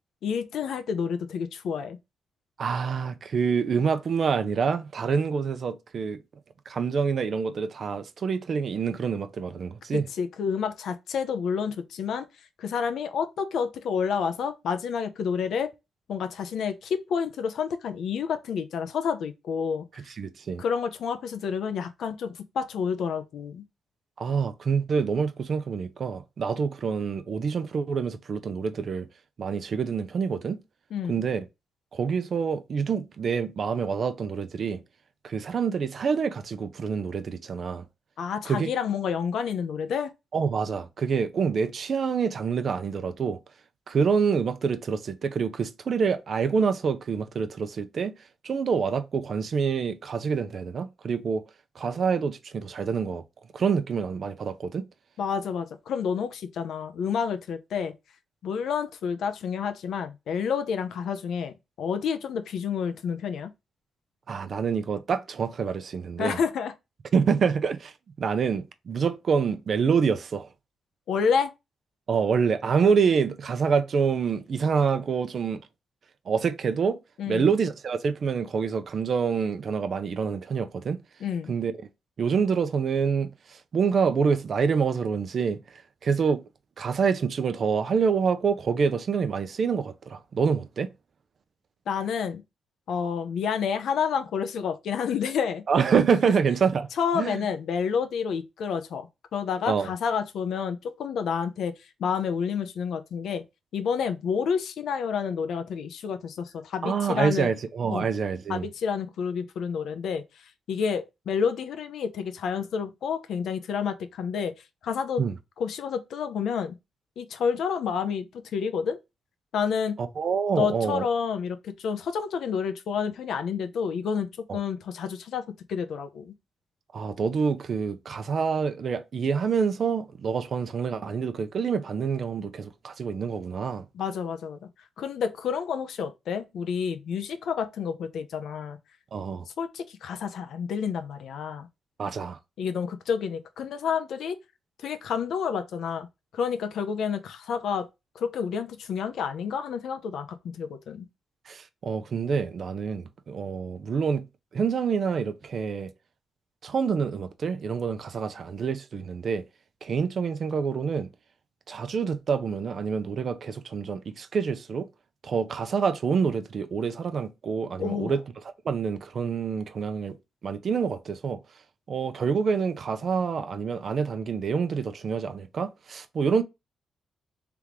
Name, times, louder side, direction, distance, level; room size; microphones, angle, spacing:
voice 1, 0.2-2.0 9.9-12.3 12.6-15.7 16.1-19.8 20.6-23.6 30.9-31.2 38.2-40.1 55.2-57.9 58.4-63.5 66.2-66.7 71.1-71.5 77.2-77.4 81.2-81.5 91.9-92.4 92.9-95.6 96.3-96.4 97.0-101.7 102.0-103.4 103.7-107.5 107.9-108.1 108.5-110.2 110.7-114.5 114.8-115.2 115.6-116.8 117.2-119.0 119.5-120.0 120.5-126.3 133.9-134.6 135.0-138.8 139.6-141.7 142.6-144.4 144.8-146.1 146.3-147.9 148.1-151.1 167.8-168.1, left 6 dB, 80° left, 0.6 m, -29 dB
voice 2, 2.6-6.2 6.7-10.1 20.2-20.6 24.2-29.1 29.4-30.6 31.1-31.4 31.9-34.8 35.2-37.8 38.5-38.7 40.3-43.4 43.9-48.1 48.4-51.4 51.8-53.2 53.5-54.9 64.3-66.4 67.1-70.5 72.1-75.6 76.3-77.0 77.3-81.0 81.5-81.7 82.2-86.4 86.8-90.9 95.7-96.9 97.1-97.4 99.7-99.9 106.8-108.7 115.2-115.3 120.0-121.1 124.5-124.6 126.9-133.9 139.1-139.4 142.0-142.4 151.5-154.2 154.5-155.9 156.6-159.4 159.8-161.1 161.7-164.9 165.2-168.2 168.6-170.2 170.4-171.4 171.9-176.4, right 6 dB, 55° right, 0.6 m, -27 dB
3.7 x 3.5 x 3.0 m
cardioid pair, 95°, 0 cm